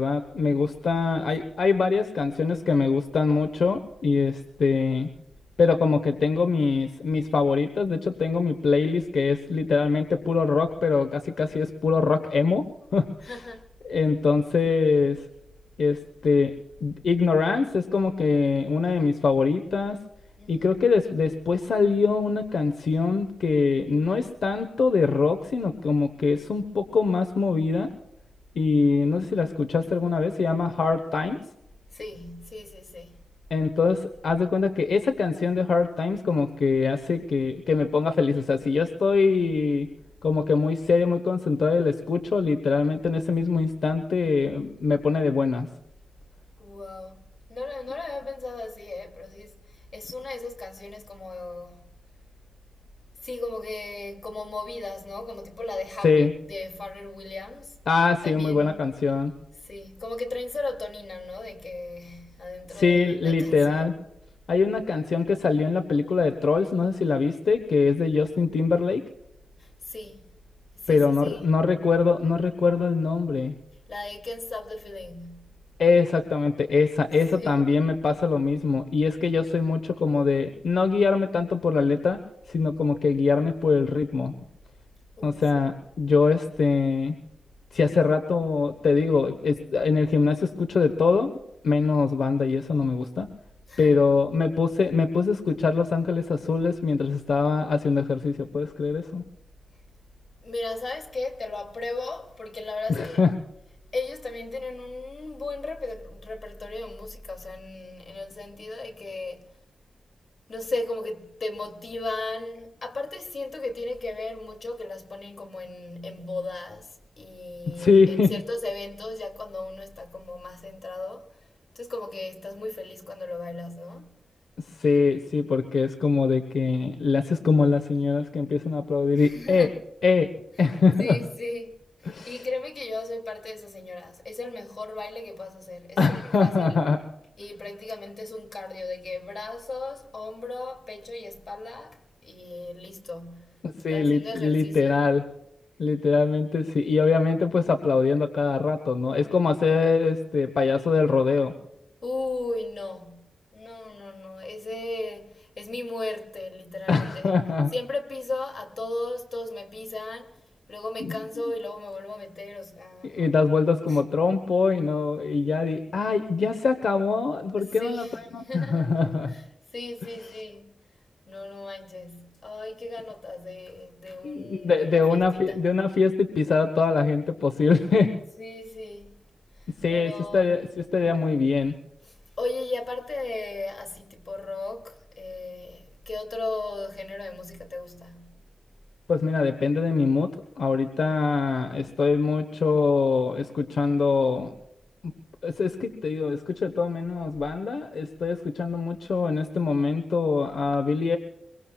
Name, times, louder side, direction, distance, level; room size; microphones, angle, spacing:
voice 1, 0.0-5.1 5.6-12.6 12.9-13.1 13.8-15.2 15.8-16.5 16.8-20.0 20.5-27.9 28.5-31.4 33.5-39.9 40.2-45.7 56.0-56.3 57.9-59.3 62.7-63.9 64.5-69.0 70.9-73.5 75.8-82.2 82.5-84.3 85.2-87.1 87.7-91.3 91.6-93.3 93.8-99.2 103.0-103.3 117.8-118.3 124.8-129.7 130.0-130.3 130.6-131.2 132.1-132.4 136.0-137.0 143.6-145.2 145.8-151.5 156.9-157.7 161.0-161.2 163.1-169.3 174.2-178.1 179.8-181.7 189.1-190.3 190.6-194.5 195.0-195.1 195.4-201.2, left 4 dB, 80° left, 1.1 m, -23 dB
voice 2, 13.2-13.7 20.4-20.8 31.9-33.2 46.6-47.2 47.5-51.9 53.2-57.8 58.2-58.8 59.6-64.0 69.6-70.3 70.8-71.5 73.9-75.6 77.4-77.6 85.2-85.9 93.7-94.1 100.4-103.2 103.9-109.5 110.5-121.3 121.7-124.3 129.1-129.9 130.5-130.7 131.0-136.8 137.4-145.1 152.0-157.4 157.7-160.4 160.7-163.4 163.9-164.1 167.6-168.9 169.2-170.7 171.3-175.6 178.4-179.2 179.6-180.5 182.0-188.5, left 2 dB, 55° left, 2.6 m, -36 dB
24.0 x 23.5 x 2.4 m
wide cardioid pair, 95°, 0 cm